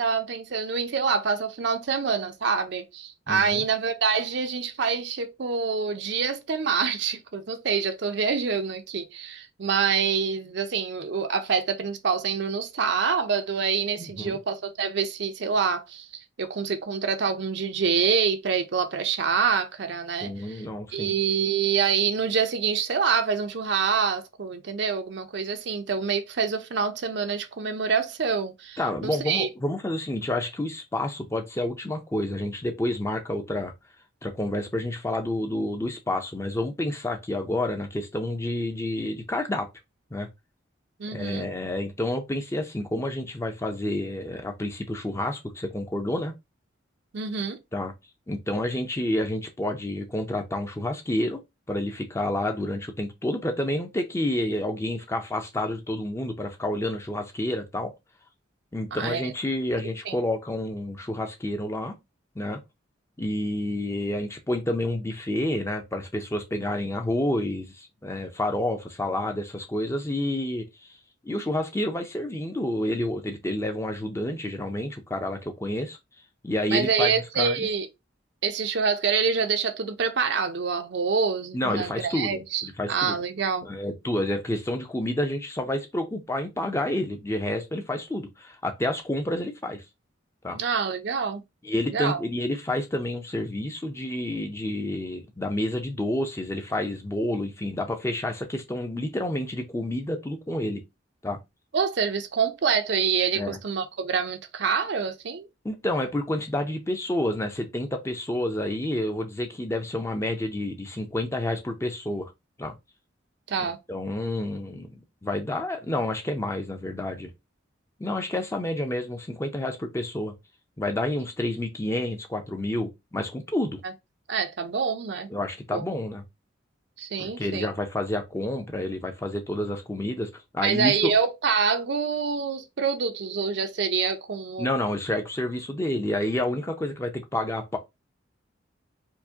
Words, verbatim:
tava pensando em, sei lá, passar o final de semana, sabe? Aí, Uhum. na verdade, a gente faz, tipo, dias temáticos. Não sei, já tô viajando aqui. Mas, assim, o- a festa principal saindo no sábado, aí nesse dia eu Uhum. posso até ver se, sei lá, eu consigo contratar algum D J pra ir lá pra chácara, né? Sim, não, sim. E aí no dia seguinte, sei lá, faz um churrasco, entendeu? Alguma coisa assim. Então meio que faz o final de semana de comemoração. Tá, Não bom, vamos, sei. vamos fazer o seguinte, eu acho que o espaço pode ser a última coisa. A gente depois marca outra, outra conversa pra gente falar do, do, do espaço, mas vamos pensar aqui agora na questão de, de, de cardápio, né? Uhum, É, então eu pensei assim, como a gente vai fazer a princípio o churrasco, que você concordou, né? uhum, Tá. Então a gente a gente pode contratar um churrasqueiro para ele ficar lá durante o tempo todo, para também não ter que alguém ficar afastado de todo mundo para ficar olhando a churrasqueira e tal. Então a ah, é. gente a gente Sim. coloca um churrasqueiro lá, né? E a gente põe também um buffet, né, para as pessoas pegarem arroz, é, farofa, salada, essas coisas e e o churrasqueiro vai servindo, ele, ele, ele leva um ajudante, geralmente, o cara lá que eu conheço, e aí Mas ele aí faz as carnes. esse, esse churrasqueiro ele já deixa tudo preparado, o arroz, o Não, ele faz tudo. Ele vinagrete. faz Ah, tudo. legal. É, tu, é questão de comida, a gente só vai se preocupar em pagar ele. De resto, ele faz tudo. Até as compras ele faz, tá? Ah, legal. E ele, tam, Legal. ele, ele faz também um serviço de, de da mesa de doces, ele faz bolo, enfim, dá pra fechar essa questão literalmente de comida, tudo com ele, tá? O serviço completo aí, ele É. costuma cobrar muito caro, assim? Então, é por quantidade de pessoas, né? Setenta pessoas aí, eu vou dizer que deve ser uma média de, de cinquenta reais por pessoa, tá? Tá. Então, vai dar. Não, acho que é mais, na verdade. Não, acho que é essa média mesmo, cinquenta reais por pessoa. Vai dar em uns três mil e quinhentos, quatro mil, mas com tudo. É, é, tá bom, né? Eu acho que tá Pô, bom, né? sim, Porque ele já sim. vai fazer a compra, ele vai fazer todas as comidas. Mas Aí aí isso. eu pago os produtos, ou já seria com Não, o. não, isso é com o serviço dele. Aí a única coisa que vai ter que pagar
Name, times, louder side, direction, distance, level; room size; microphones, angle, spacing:
voice 1, 0.0-16.1 16.4-20.6 20.9-29.5 41.0-41.5 47.1-47.6 58.9-59.3 60.1-60.2 76.7-77.9 78.4-83.7 90.5-91.4 91.8-92.2 101.7-105.5 113.5-113.8 123.8-123.9 124.3-125.3 125.7-125.8 127.0-127.7 130.6-134.7, right 6 dB, 60° right, 0.5 m, -26 dB
voice 2, 3.3-3.6 14.0-14.4 20.2-21.1 28.8-33.7 34.2-39.7 40.1-40.3 41.1-46.3 47.7-47.9 48.3-51.4 51.7-57.9 58.7-62.0 62.4-62.6 63.2-70.6 71.2-76.0 76.4-77.7 81.5-83.2 83.6-89.8 90.4-90.6 91.6-100.8 101.2-101.4 103.3-103.6 105.6-112.3 112.6-112.8 113.6-117.3 118.0-120.3 120.8-123.8 125.3-126.2 127.2-130.3 130.5-131.1 134.6-137.8, left 1 dB, 15° left, 0.5 m, -29 dB
4.5 x 2.1 x 2.7 m
head